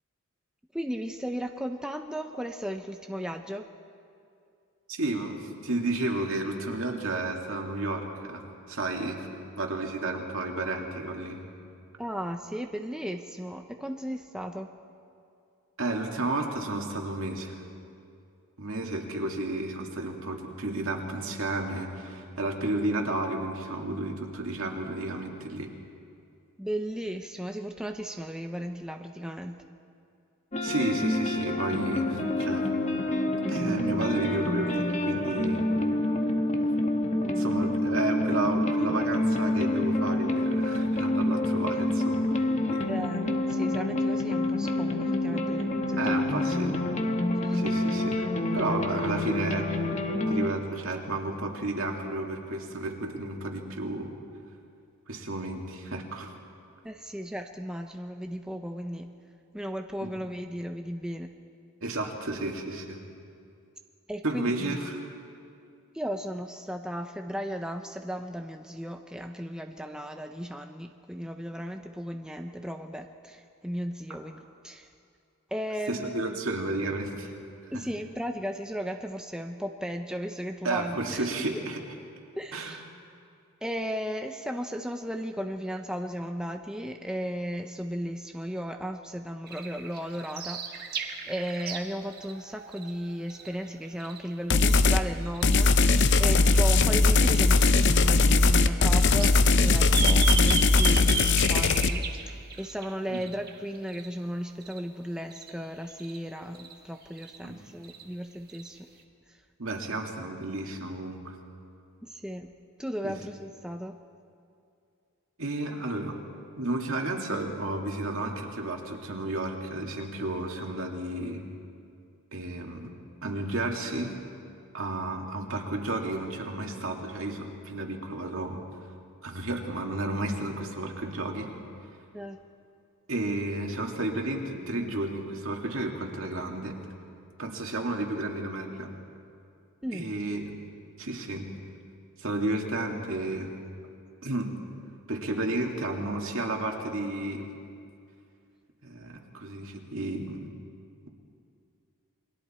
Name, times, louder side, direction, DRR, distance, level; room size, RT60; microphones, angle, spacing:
voice 1, 0.7-3.7 12.0-14.7 26.6-29.6 37.2-37.5 42.9-46.6 47.4-47.6 56.8-59.1 59.5-61.3 64.1-64.9 65.9-74.9 75.5-76.4 77.7-81.3 82.4-82.8 83.6-108.8 109.3-109.4 112.0-112.5 112.8-114.0 132.1-132.4 139.8-140.1, equal, 5° right, 4 dB, 0.7 m, -35 dB
voice 2, 4.9-9.3 9.5-11.4 15.8-17.6 18.6-25.7 30.6-32.7 33.5-35.7 37.4-42.2 42.5-42.9 46.0-46.8 47.5-48.2 48.5-49.7 50.3-54.1 55.1-56.3 61.8-63.0 64.2-64.9 75.9-77.3 77.7-77.8 80.6-81.8 82.5-82.8 103.1-103.2 107.4-107.5 109.6-111.3 113.0-113.1 115.4-116.2 116.5-121.5 122.3-122.9 123.2-124.2 124.7-128.6 129.2-131.5 133.1-136.8 137.4-138.9 139.9-140.5 141.0-141.5 142.2-143.5 144.2-144.6 145.1-147.5 148.8-150.5, right 2 dB, 65° right, 1 dB, 2.3 m, -32 dB
sound 1, 30.5-50.5, left 1 dB, 30° left, 1.4 m, -27 dB
sound 2, 89.5-91.8 92.1-94.3 94.6-95.5 96.0-96.2 96.4-97.4 97.8-98.0 98.9-104.1 104.6-104.8 105.3-105.5 105.9-106.2 106.5-106.7 107.0-107.4 107.8-108.0 108.5-108.7, right 6 dB, 45° right, 1.6 m, -35 dB
sound 3, 94.5-95.0 95.4-101.9, left 3 dB, 55° left, 0.7 m, -20 dB
28.5 x 22.5 x 4.4 m, 2.4 s
head